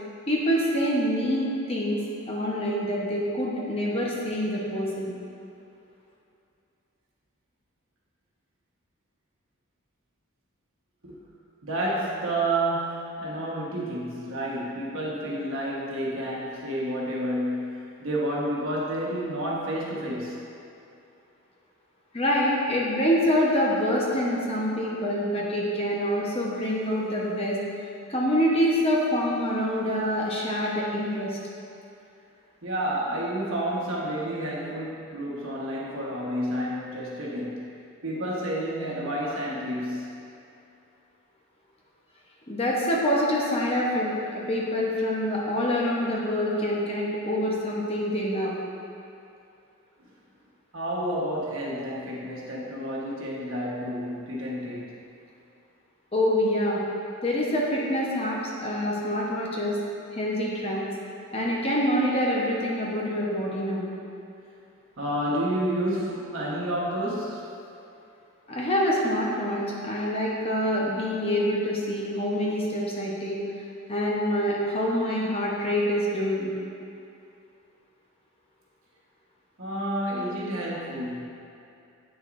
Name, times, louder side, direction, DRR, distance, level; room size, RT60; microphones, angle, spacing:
voice 1, 0.3-2.0 2.3-5.1 22.1-27.6 28.1-31.4 42.5-48.5 56.1-56.8 57.2-59.8 60.1-60.8 61.3-63.9 68.5-73.4 73.9-76.5, equal, 25° left, -4 dB, 0.9 m, -26 dB
voice 2, 11.6-20.4 32.6-37.8 38.0-40.2 50.7-55.0 65.0-67.5 79.6-81.2, right 1 dB, 65° right, -5 dB, 1.3 m, -30 dB
8.5 x 6.4 x 2.6 m, 2.6 s
head